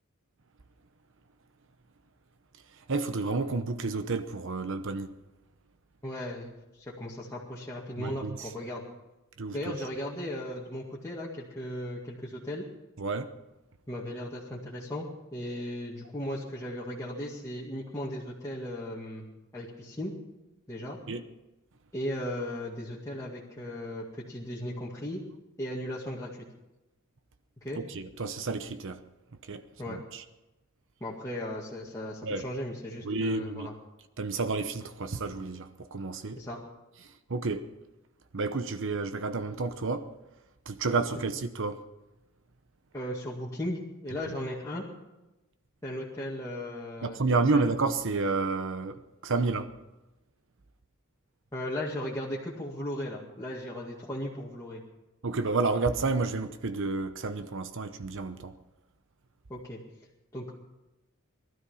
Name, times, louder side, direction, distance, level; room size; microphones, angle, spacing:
voice 1, 2.9-5.2 8.0-8.5 9.4-9.7 13.0-13.3 21.1-21.3 27.7-29.0 29.4-30.2 32.2-32.4 33.0-33.7 34.2-36.4 37.3-37.7 38.3-40.1 40.7-41.8 47.0-49.7 55.2-58.6, right 3 dB, 65° right, 0.9 m, -30 dB
voice 2, 6.0-6.5 6.8-8.8 9.5-12.6 13.9-19.3 19.5-20.1 20.7-21.0 21.9-25.2 25.6-26.3 27.6-27.8 29.8-30.0 31.0-33.7 36.4-36.6 41.2-41.3 42.9-44.8 45.8-47.2 47.5-47.6 51.5-54.8 59.5-59.8 60.3-60.5, left 1 dB, 15° left, 2.1 m, -36 dB
19.5 x 12.5 x 5.7 m
head